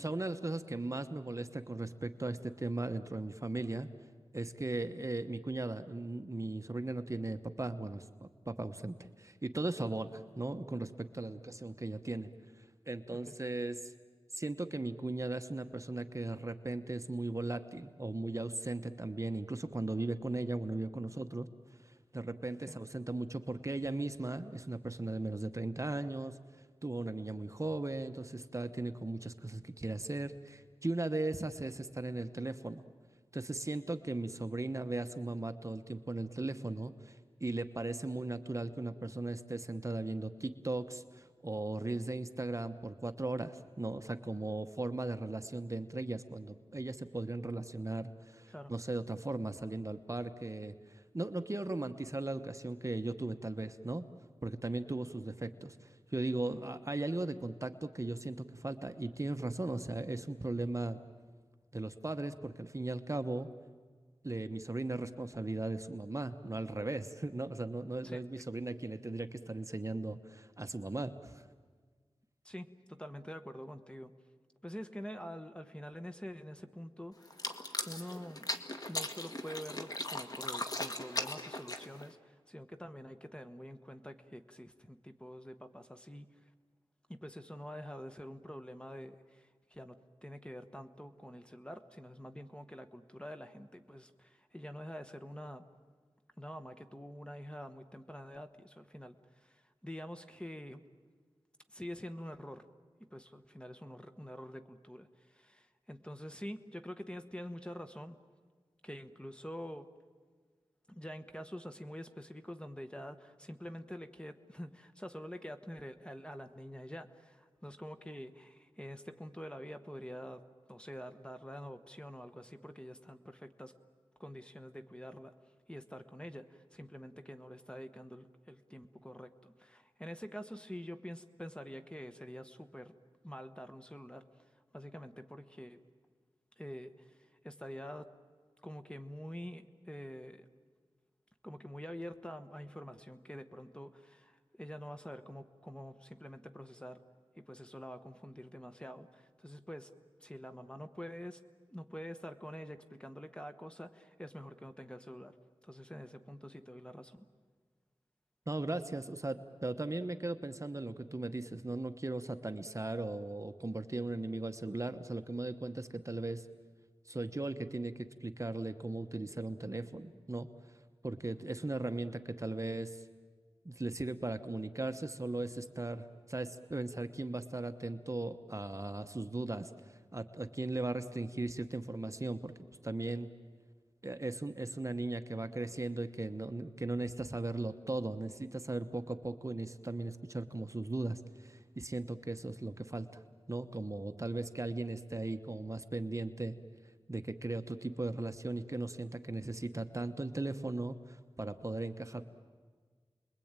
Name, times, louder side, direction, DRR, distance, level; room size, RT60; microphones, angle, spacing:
voice 1, 0.0-3.9 4.3-12.3 12.9-13.9 14.3-21.5 21.8-26.4 26.8-32.8 33.3-54.0 54.4-61.0 61.7-63.5 64.2-71.4 158.5-166.5 167.1-170.5 171.0-173.0 173.6-182.5 182.8-183.3 184.0-193.2 193.5-196.6 197.1-202.2, right 2 dB, 30° right, 8 dB, 1.1 m, -38 dB
voice 2, 72.4-74.1 74.6-77.4 77.8-78.5 78.9-86.4 87.1-95.7 96.4-100.9 101.7-102.6 103.1-108.2 108.8-109.9 110.9-120.4 120.7-123.7 124.2-125.3 125.7-132.9 133.2-134.2 134.7-135.8 136.6-138.1 138.6-140.5 141.4-147.0 147.4-149.9 150.2-151.4 151.7-155.4 155.6-157.2, equal, 10° left, 8 dB, 1.2 m, -47 dB
sound 1, 77.3-82.1, left 1 dB, 40° left, 1.7 m, -38 dB
30.0 x 22.0 x 9.0 m, 1.5 s
wide cardioid pair, 75°, 10 cm